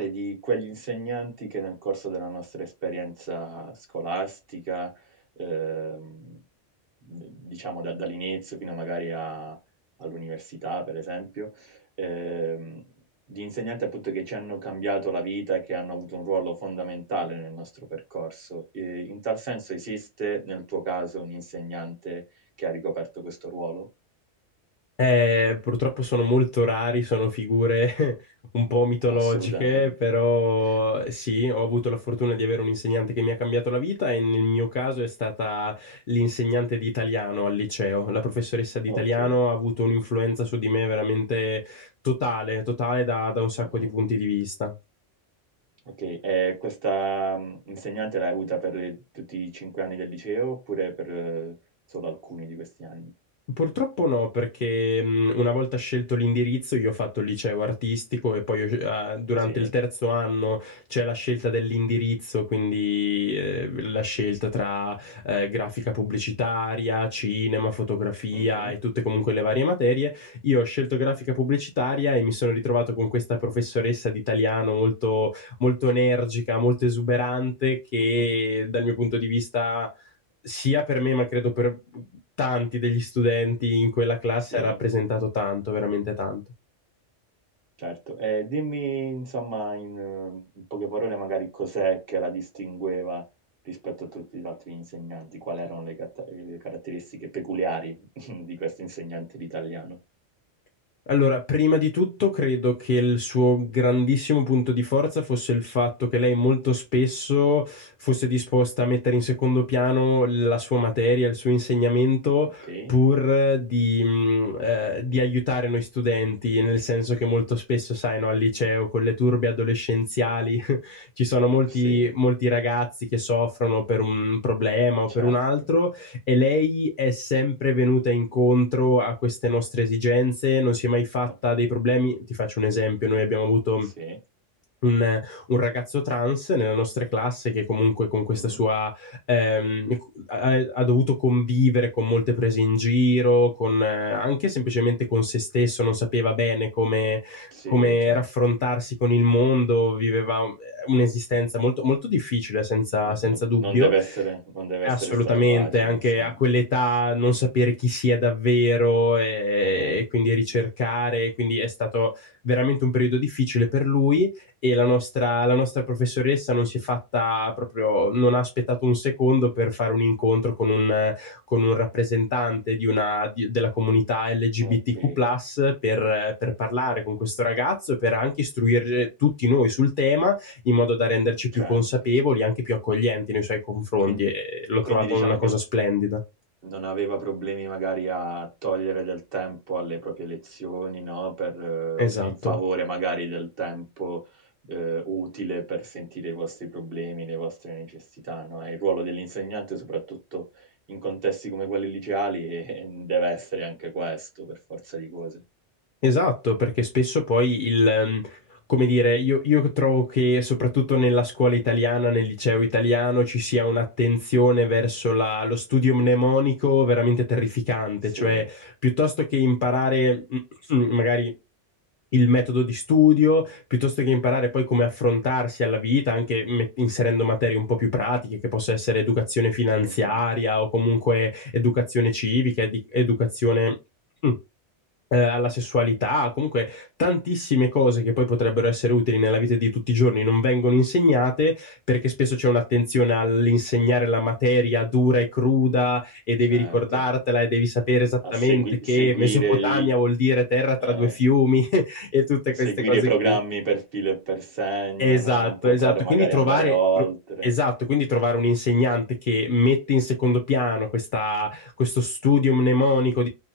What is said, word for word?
di quegli insegnanti che nel corso della nostra esperienza scolastica, ehm, diciamo da- dall'inizio fino magari a- all'università, per esempio, ehm, di insegnanti appunto che ci hanno cambiato la vita e che hanno avuto un ruolo fondamentale nel nostro percorso. E in tal senso esiste nel tuo caso un insegnante che ha ricoperto questo ruolo? Eh, purtroppo sono molto rari, sono figure un po' mitologiche, Assolutamente. però sì, ho avuto la fortuna di avere un insegnante che mi ha cambiato la vita e nel mio caso è stata l'insegnante di italiano al liceo. La professoressa di Ok. italiano ha avuto un'influenza su di me veramente totale, totale da da un sacco di punti di vista. Ok, e questa mm, insegnante l'hai avuta per tutti i cinque anni del liceo oppure per eh, solo alcuni di questi anni? Purtroppo no, perché, mhmm, una volta scelto l'indirizzo io ho fatto il liceo artistico e poi ho sce a durante il Sì, terzo anno c'è la scelta dell'indirizzo, quindi, ehm, la scelta tra, ehm, grafica pubblicitaria, cinema, ok. fotografia e tutte comunque le varie materie. Io ho scelto grafica pubblicitaria e mi sono ritrovato con questa professoressa di italiano molto molto energica, molto esuberante, che dal mio punto di vista sia per me, ma credo per tanti degli studenti in quella classe ha Sì, rappresentato tanto, veramente tanto. certo. E dimmi, insomma, in, eh, in poche parole, magari cos'è che la distingueva rispetto a tutti gli altri insegnanti, quali erano le, catta- le caratteristiche peculiari di questo insegnante di italiano. Allora, prima di tutto credo che il suo grandissimo punto di forza fosse il fatto che lei molto spesso fosse disposta a mettere in secondo piano la sua materia, il suo insegnamento, Ok? pur di, mhmm, ehm, di aiutare noi studenti, nel senso che molto spesso, sai, no, al liceo con le turbe adolescenziali ci sono molti Sì, molti ragazzi che soffrono per un problema o per un certo. altro e lei è sempre venuta incontro a queste nostre esigenze, non si è mai fatta dei problemi. Ti faccio un esempio: noi abbiamo avuto Sì. un un ragazzo trans nella nostra classe che comunque con questa Mhm. sua ehm, ha ha dovuto convivere con molte prese in giro, con eh, anche semplicemente con se stesso, non sapeva bene come Sì, come certo. raffrontarsi con il mondo, viveva un un'esistenza molto molto difficile senza senza Mhm. Non dubbio. deve essere, non deve essere stato Assolutamente, facile, anche a insomma. quell'età non sapere chi si è davvero, ehm, e quindi ricercare, quindi è stato veramente un periodo difficile per lui e la nostra la nostra professoressa non si è fatta proprio non ha aspettato un secondo per fare un incontro con un con un rappresentante di una di della comunità Ok. L G B T Q plus per per parlare con questo ragazzo e per anche istruire tutti noi sul tema, in modo da renderci più Certo. consapevoli e anche più accoglienti nei suoi confronti Quindi, e l'ho quindi trovato una diciamo cosa che splendida. non aveva problemi magari a togliere del tempo alle proprie lezioni, no? Per, eh, in Esatto. favore magari del tempo eh, utile per sentire i vostri problemi, le vostre necessità, no? E il ruolo dell'insegnante, soprattutto in contesti come quelli liceali, eh, deve essere anche questo, per forza di cose. Esatto, perché spesso poi il mhmm, come dire, io io trovo che soprattutto nella scuola italiana, nel liceo italiano, ci sia un'attenzione verso la lo studio mnemonico veramente terrificante, cioè Sì, piuttosto che imparare, mhmm, magari il metodo di studio, piuttosto che imparare poi come affrontarsi alla vita, anche me inserendo materie un po' più pratiche, che possa essere educazione mhm, finanziaria o comunque educazione civica, edi educazione, mh, ehm, alla sessualità, comunque tantissime cose che poi potrebbero essere utili nella vita di tutti i giorni non vengono insegnate, perché spesso c'è un'attenzione all'insegnare la materia dura e cruda e devi certo. ricordartela e devi sapere A esattamente segui- che seguire Mesopotamia il, vuol dire terra tra due eh, fiumi e tutte queste seguire i cose qui. programmi per filo e per segno, no? Non Esatto, poter esatto. Quindi magari andare trovare tro oltre. esatto, quindi trovare un insegnante che mette in secondo piano questa questo studio mnemonico di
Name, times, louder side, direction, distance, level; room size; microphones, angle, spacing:
voice 1, 0.0-4.9 5.4-6.3 7.1-9.6 10.0-12.8 13.3-22.2 22.6-23.9 29.1-29.9 38.9-39.3 43.6-43.9 46.0-51.5 51.9-53.1 59.5-59.7 68.3-68.7 78.2-78.3 84.5-84.8 87.8-93.3 93.6-100.0 112.7-112.9 121.7-122.1 125.1-125.4 134.0-134.2 138.3-138.6 147.5-148.2 153.0-156.3 159.6-159.9 174.6-175.2 181.5-181.8 184.1-184.2 184.8-185.6 186.6-205.4 218.2-218.4 229.8-230.2 246.5-246.8 248.2-249.9 250.8-251.1 252.6-257.5, right 4 dB, 55° right, 1.0 m, -30 dB
voice 2, 25.0-28.2 28.5-44.7 53.6-79.9 80.4-82.0 82.4-86.4 101.1-133.9 134.8-153.9 154.8-164.3 164.6-186.2 192.0-192.5 206.0-208.4 208.7-220.4 220.7-221.3 222.1-233.8 234.2-234.4 235.1-253.0 253.3-253.4 255.0-256.8 257.4-263.3, left 3 dB, 60° left, 0.5 m, -23 dB
2.6 x 2.3 x 2.6 m
omnidirectional pair, 1.2 m